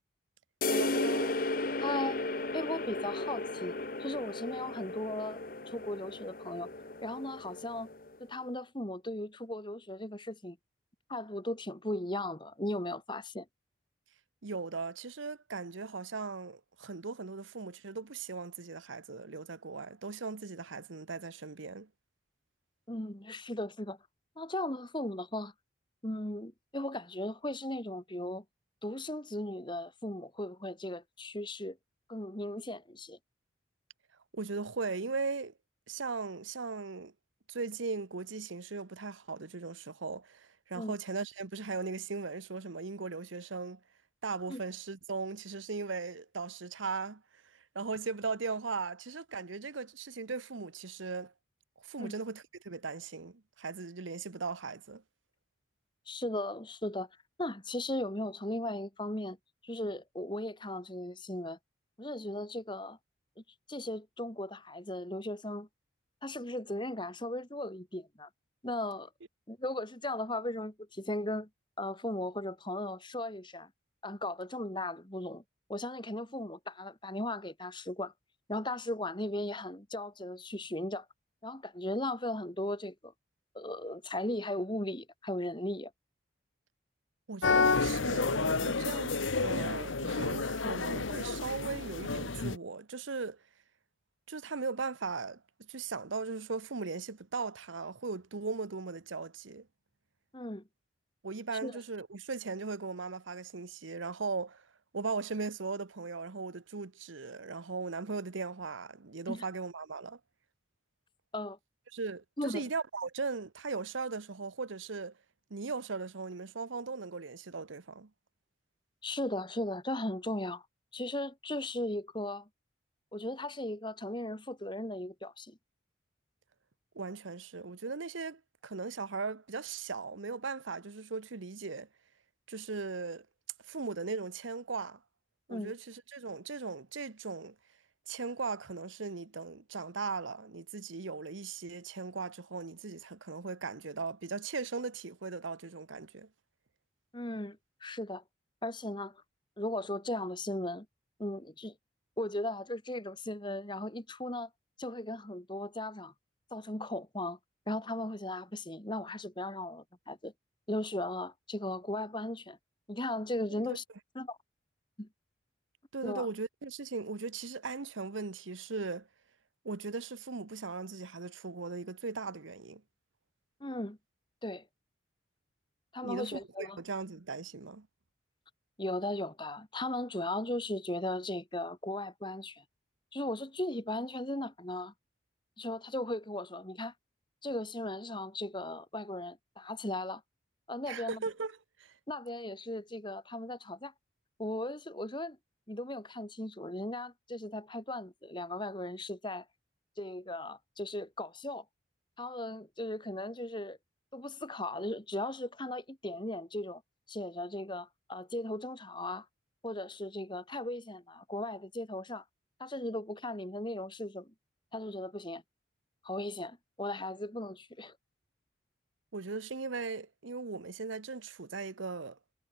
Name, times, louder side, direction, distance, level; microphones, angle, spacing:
sound 1, 0.6-8.1, left 2 dB, 45° left, 1.4 m, -35 dB
voice 1, 0.7-1.4 14.4-21.9 34.3-35.5 35.9-37.1 37.5-43.8 44.2-47.2 47.5-51.3 51.8-55.0 87.3-93.4 94.3-95.4 95.7-99.7 101.2-104.6 104.9-110.2 111.9-115.1 115.5-118.1 126.9-131.9 132.5-133.3 133.6-135.0 135.5-137.5 138.1-146.3 163.6-163.8 165.9-169.1 169.6-172.8 176.0-177.9 190.9-191.9 219.1-222.2, right 4 dB, 85° right, 0.9 m, -38 dB
voice 2, 1.8-2.2 2.5-3.7 4.0-6.7 7.0-7.9 8.2-10.6 11.1-13.5 22.9-24.0 24.4-25.5 26.0-28.4 28.8-31.8 32.1-33.2 40.7-40.9 44.5-44.6 52.0-52.1 56.1-57.1 57.4-59.4 59.6-61.6 62.0-63.0 63.7-65.7 66.2-68.3 68.6-69.1 69.5-71.5 71.8-73.7 74.0-75.4 75.7-78.1 78.5-81.1 81.4-83.1 83.5-85.9 100.3-100.6 101.6-101.7 109.3-109.5 111.3-111.6 112.4-112.6 119.0-120.6 120.9-122.5 123.1-125.6 135.5-135.7 147.1-148.2 148.6-149.2 149.6-150.9 151.2-151.7 152.2-154.5 154.8-156.1 156.5-157.4 157.7-160.3 160.7-162.6 162.9-163.8 164.2-164.4 165.0-165.1 166.0-166.3 173.6-174.0 174.4-174.6 175.9-176.8 178.8-182.6 183.1-184.9 185.6-186.9 187.4-190.2 190.7-191.2 192.1-193.9 194.4-195.4 195.7-199.4 200.0-201.6 202.2-203.8 204.1-206.8 207.1-209.3 209.6-212.2 212.6-214.3 214.7-215.4 216.0-217.9, left 1 dB, 25° left, 2.5 m, -37 dB
sound 2, 87.4-92.6, left 4 dB, 85° left, 1.3 m, -30 dB
head